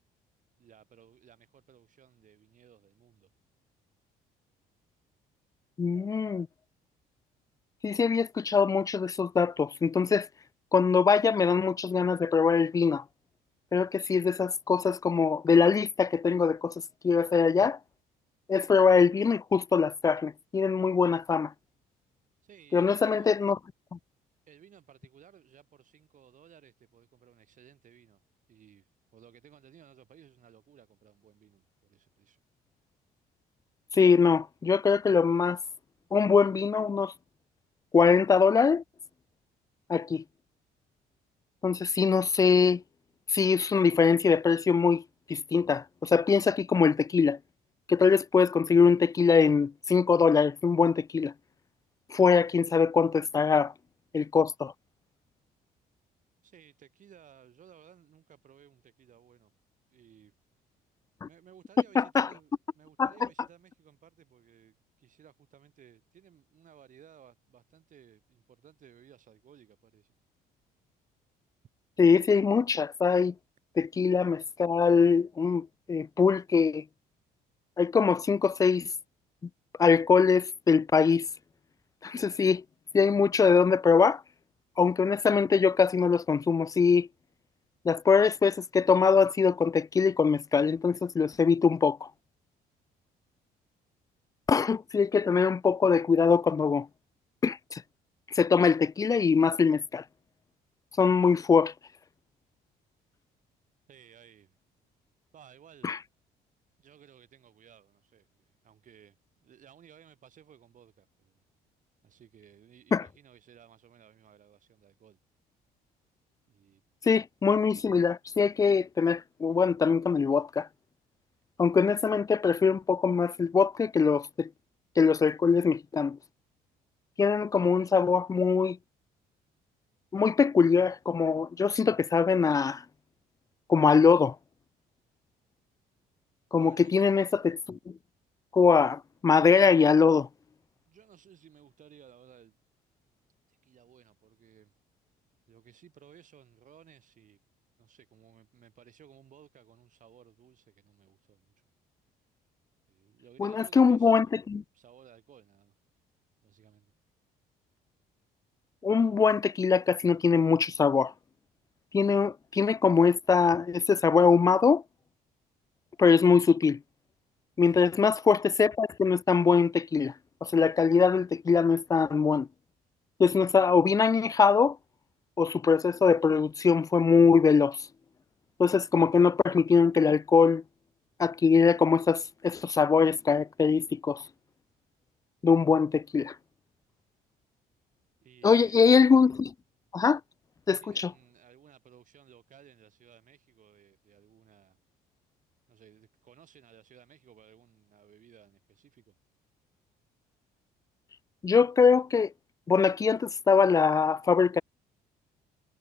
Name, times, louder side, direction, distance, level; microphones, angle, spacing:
voice 1, 0.6-3.3 22.4-23.3 24.5-28.2 28.5-31.6 31.9-32.4 56.4-59.5 59.9-60.3 61.2-70.1 103.9-104.5 105.3-105.9 106.8-111.4 112.0-115.2 116.5-116.8 136.6-137.0 140.9-142.6 143.5-144.7 145.5-147.4 147.8-151.5 152.9-154.3 154.7-155.7 156.4-156.9 167.6-168.0 188.2-188.8 190.8-194.8 195.7-199.1, right 9 dB, 50° right, 4.7 m, -57 dB
voice 2, 5.8-6.5 7.8-10.3 10.7-13.0 13.7-16.7 17.0-17.8 18.5-21.5 22.7-23.6 23.9-24.0 33.9-35.6 36.1-37.1 37.9-38.8 39.9-40.2 41.6-42.8 43.3-45.0 45.3-47.4 47.9-51.3 52.1-53.7 54.1-54.7 61.2-61.3 62.0-62.3 63.0-63.1 72.0-73.3 73.8-76.8 77.8-78.9 79.8-81.3 82.0-82.6 82.9-84.2 84.8-87.1 87.8-92.1 94.5-96.9 97.4-97.8 98.3-100.0 101.0-101.7 105.8-106.0 112.9-113.0 117.0-120.7 121.6-124.5 125.0-126.2 127.2-128.8 130.1-132.8 133.7-134.4 136.5-137.9 138.5-140.3 153.4-154.6 158.8-161.1 161.9-164.8 166.0-166.8 167.6-170.1 170.4-172.5 173.2-174.8 175.4-177.9 178.6-180.6 181.2-184.2 185.4-186.3 188.4-189.5 189.9-190.2 190.7-191.1 201.4-202.3 202.7-204.6, left 5 dB, 20° left, 0.4 m, -23 dB
cardioid pair, 110°, 17 cm